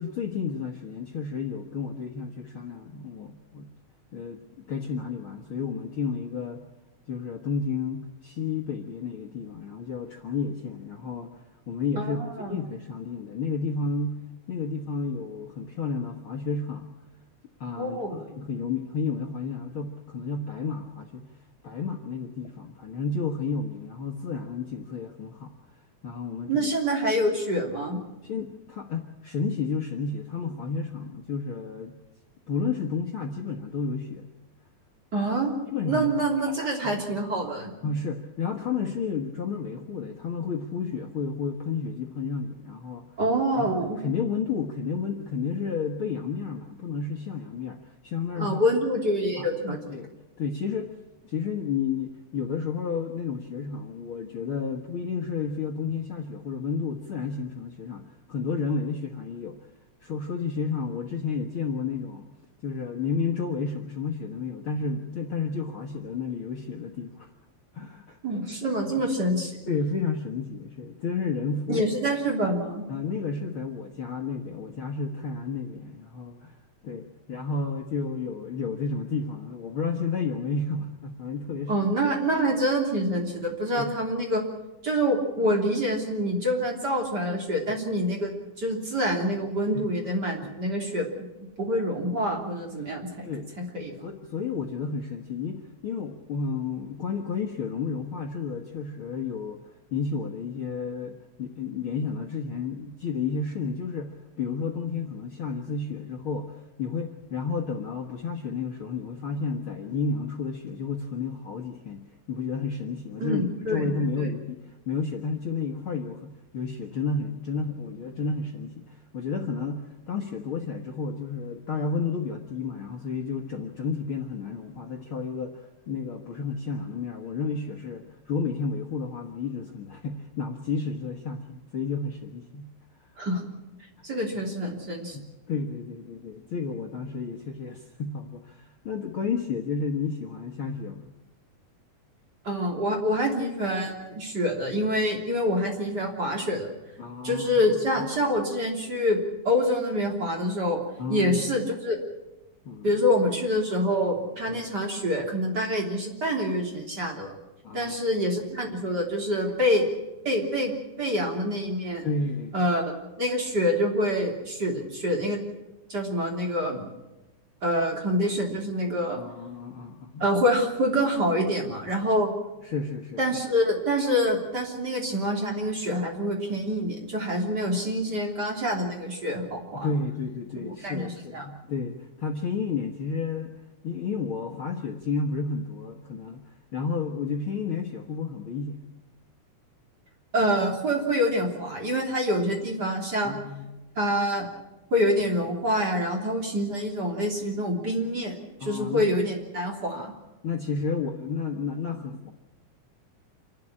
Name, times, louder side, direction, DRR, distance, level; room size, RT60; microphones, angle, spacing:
voice 1, 0.0-3.7 4.1-6.6 7.1-12.2 12.5-16.9 17.6-21.3 21.6-25.5 26.0-26.7 28.2-32.0 32.5-34.3 35.7-36.1 36.8-37.0 37.8-43.1 43.6-48.6 49.4-49.5 49.9-50.1 50.4-50.9 51.2-59.6 60.0-62.3 62.6-67.3 67.7-68.2 69.7-71.9 72.9-76.6 76.8-81.9 83.8-83.9 89.7-89.9 92.8-92.9 93.2-93.7 94.0-99.6 99.9-132.7 133.0-133.1 135.1-141.1 147.0-147.7 148.0-148.1 151.0-151.4 152.7-152.9 154.5-154.6 157.6-158.0 162.0-162.6 169.1-170.3 172.6-173.2 177.6-177.7 179.7-183.6 183.8-188.8 193.1-193.8 198.6-199.1 200.0-200.1 200.4-202.3, left 5 dB, 50° left, 2 dB, 1.8 m, -31 dB
voice 2, 12.0-12.6 17.8-18.3 26.5-28.0 35.1-35.6 35.8-37.7 43.2-44.0 48.4-50.0 68.2-69.6 71.7-72.8 81.7-84.4 84.8-91.1 91.6-93.3 93.6-93.9 113.2-114.3 133.2-133.4 134.0-135.2 142.4-146.7 147.2-150.8 151.1-152.0 152.8-157.3 157.7-159.9 160.3-162.1 162.5-162.8 163.2-165.4 165.9-166.9 167.6-169.2 170.2-172.3 173.2-179.9 180.5-181.4 190.3-193.4 194.0-194.5 194.9-200.1, equal, 30° right, 1 dB, 3.6 m, -26 dB
27.5 x 12.0 x 10.0 m, 1.0 s
omnidirectional pair, 3.6 m